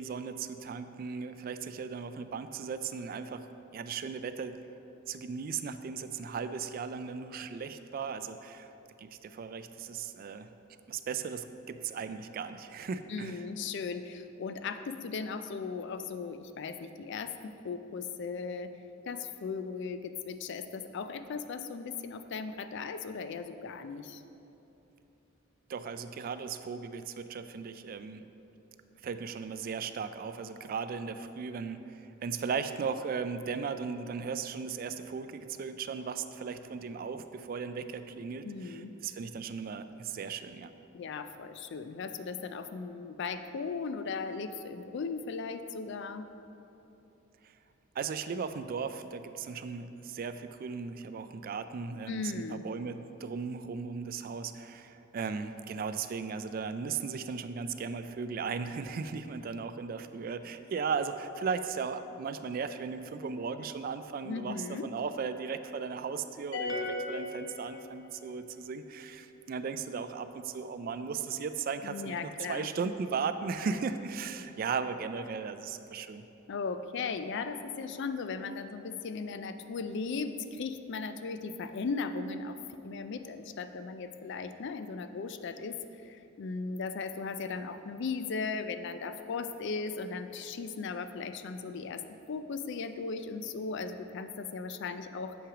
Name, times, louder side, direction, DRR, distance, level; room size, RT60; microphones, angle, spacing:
voice 1, 0.0-3.5 3.7-4.6 5.1-8.7 9.0-10.5 10.9-13.4 25.7-28.3 29.0-40.7 47.4-47.5 47.9-76.2, right 5 dB, 45° right, 10 dB, 0.3 m, -37 dB
voice 2, 13.1-18.7 19.0-24.2 38.4-38.9 40.9-46.3 52.1-52.6 64.2-64.9 71.8-72.7 76.5-82.6 82.8-95.4, left 4 dB, 55° left, 9 dB, 0.4 m, -37 dB
sound 1, 66.5-68.2, left 2 dB, 75° left, 1.0 m, -36 dB
7.3 x 5.8 x 4.9 m, 2.9 s
head